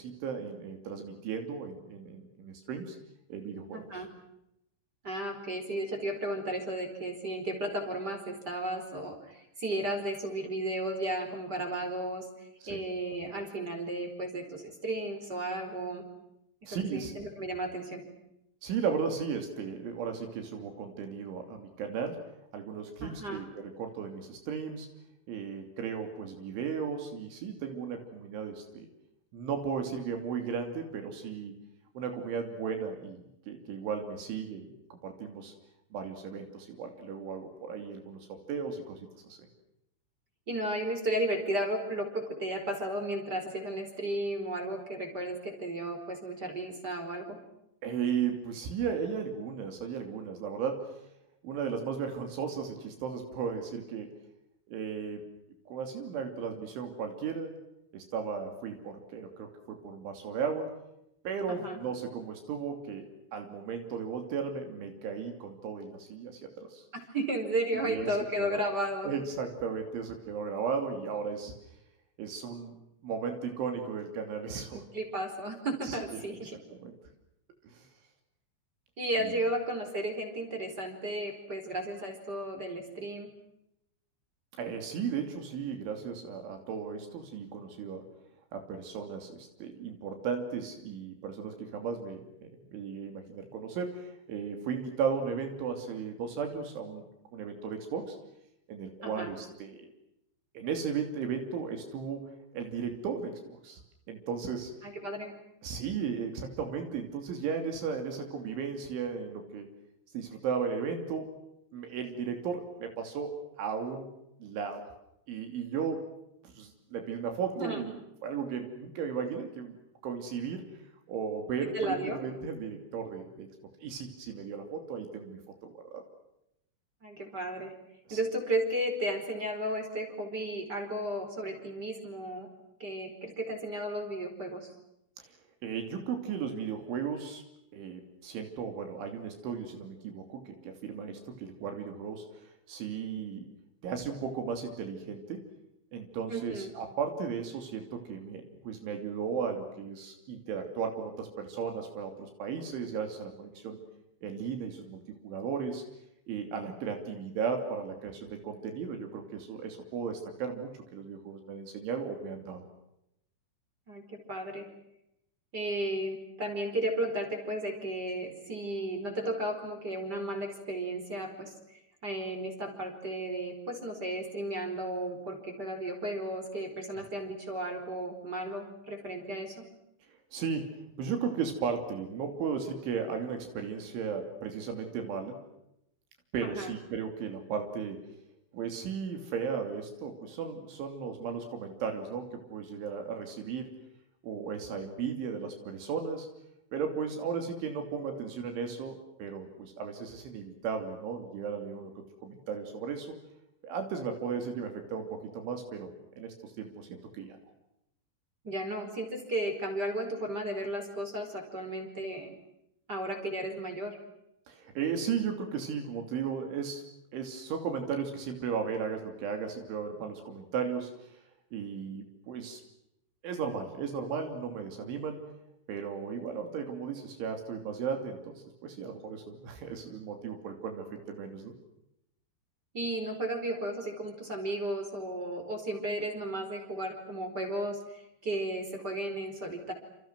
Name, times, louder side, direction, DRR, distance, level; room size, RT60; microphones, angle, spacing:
voice 1, 0.0-3.0 3.3-4.0 12.6-12.8 16.7-17.2 18.6-22.2 22.5-24.9 25.3-28.9 29.3-31.6 32.0-35.5 35.9-39.5 47.8-51.0 51.4-54.1 54.7-55.2 55.7-57.5 57.9-60.7 61.3-63.1 63.3-66.8 67.8-68.6 69.0-71.5 72.2-72.8 73.0-74.8 75.8-76.0 76.3-76.4 76.7-77.0 77.6-77.9 79.2-79.4 84.6-88.0 88.5-97.0 97.3-98.2 98.7-99.9 100.6-103.8 104.1-104.7 105.6-109.7 110.1-111.3 111.7-113.3 113.6-114.1 114.4-114.9 115.3-116.1 116.4-119.8 120.0-120.6 121.1-123.5 123.8-126.0 128.1-128.2 135.2-135.3 135.6-137.4 137.7-143.5 143.8-145.4 145.9-153.8 154.2-155.8 156.3-162.7 180.3-185.4 186.3-188.0 188.5-193.7 194.2-196.3 196.7-201.9 202.2-203.1 203.6-207.4 214.5-216.8 217.1-221.2 221.5-222.6 223.2-225.3 225.7-228.2 228.6-231.5, right 6 dB, 75° right, 5 dB, 5.3 m, -35 dB
voice 2, 3.7-4.1 5.0-12.3 12.7-16.0 16.9-18.0 23.0-23.4 40.5-47.4 61.5-61.8 66.9-69.1 74.7-76.6 79.0-83.3 99.0-99.3 104.8-105.3 117.6-117.8 121.7-122.2 127.0-127.7 128.1-132.5 132.8-134.7 146.3-146.7 163.9-164.7 165.5-171.5 172.0-179.6 186.4-186.7 208.4-212.3 212.9-214.0 232.7-239.7, right 1 dB, 20° right, 5 dB, 4.8 m, -34 dB
29.0 x 28.5 x 6.2 m, 0.82 s
omnidirectional pair, 5.5 m